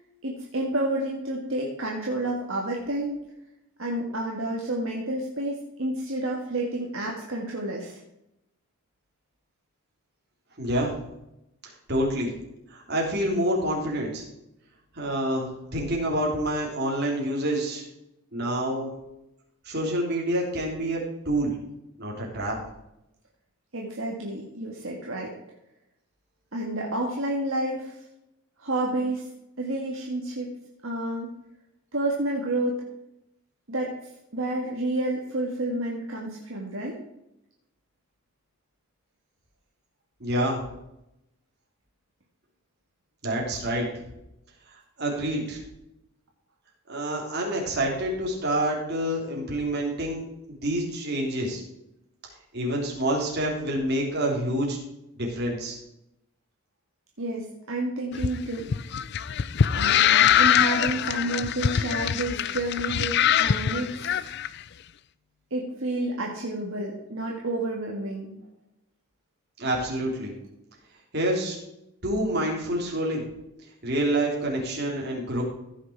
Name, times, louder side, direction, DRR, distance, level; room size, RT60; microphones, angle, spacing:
voice 1, 0.2-3.2 3.8-8.0 23.7-25.3 26.5-28.0 28.6-29.3 29.6-30.5 30.8-31.3 31.9-32.8 33.7-34.0 34.3-37.0 57.2-58.7 59.7-64.3 65.5-68.4, right 1 dB, 65° right, -2 dB, 1.8 m, -30 dB
voice 2, 10.6-10.9 11.9-12.3 12.7-14.2 15.0-17.8 18.3-18.9 19.6-21.0 21.2-21.5 22.0-22.5 40.2-40.6 43.2-43.9 45.0-45.6 46.9-50.2 50.5-51.6 52.5-54.8 55.1-55.7 69.6-70.3 71.1-71.6 72.0-73.2 73.8-75.4, right 1 dB, 45° right, -2 dB, 3.5 m, -27 dB
sound 1, 58.1-64.5, left 9 dB, 50° left, 0.4 m, -23 dB
15.5 x 6.5 x 4.7 m, 0.85 s
head